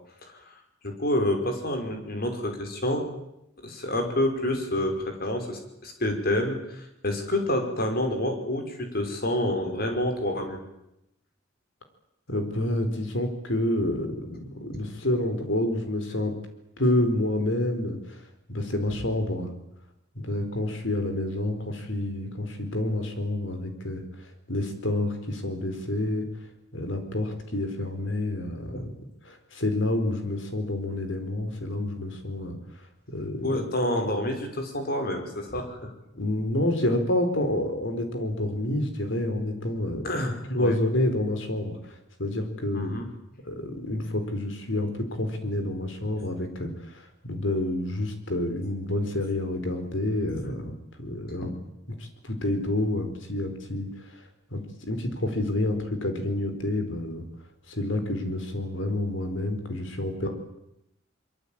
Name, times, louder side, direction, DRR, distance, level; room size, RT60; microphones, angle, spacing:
voice 1, 0.2-0.5 0.8-3.1 3.6-10.6 28.7-28.8 33.4-35.9 40.0-40.8 42.7-43.1 51.3-51.4, left 1 dB, 50° left, 5 dB, 5.5 m, -28 dB
voice 2, 12.3-16.4 16.8-18.2 18.5-19.5 20.1-26.3 26.7-28.9 29.2-32.6 33.1-33.6 36.1-40.0 40.5-42.9 43.4-50.7 51.0-51.5 52.0-54.2 54.5-57.2 57.7-60.3, left 1 dB, 65° left, 7 dB, 4.7 m, -28 dB
24.0 x 23.5 x 9.0 m, 0.84 s
head